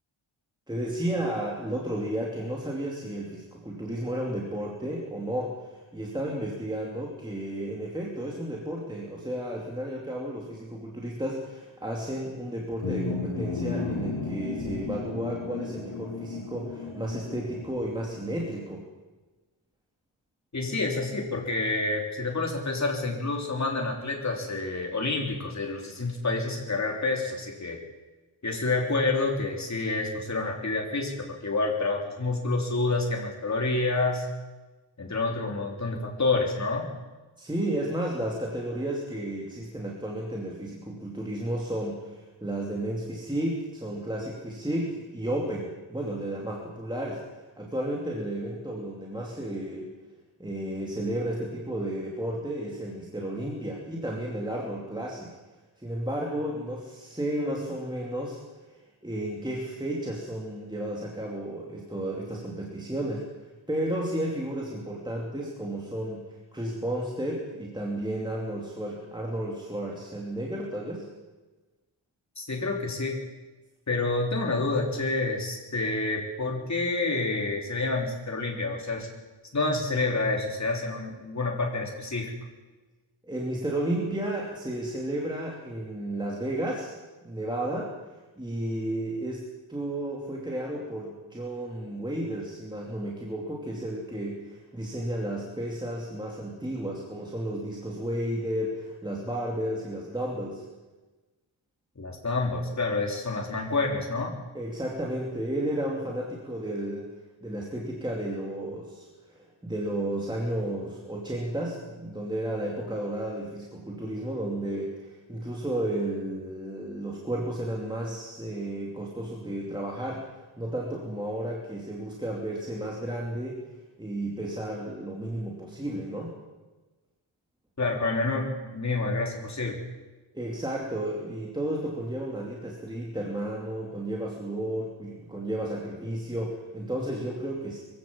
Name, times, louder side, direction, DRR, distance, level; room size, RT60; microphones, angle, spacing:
voice 1, 0.7-18.9 37.4-47.2 47.6-49.9 50.4-55.4 55.8-58.4 59.0-71.1 83.3-86.9 87.2-87.9 88.4-89.4 89.7-100.6 104.5-107.1 107.4-120.3 120.6-123.6 124.0-126.4 130.3-137.8, right 1 dB, 10° right, -2 dB, 2.8 m, -33 dB
sound 1, 12.8-18.6, left 3 dB, 70° left, 3.7 m, -34 dB
voice 2, 20.5-27.8 28.4-34.3 35.0-36.9 72.4-73.2 73.9-79.1 79.5-82.3 102.0-104.4 127.8-129.8, left 3 dB, 35° left, 0 dB, 3.7 m, -28 dB
23.0 x 16.0 x 7.4 m, 1.2 s
wide cardioid pair, 155°, 49 cm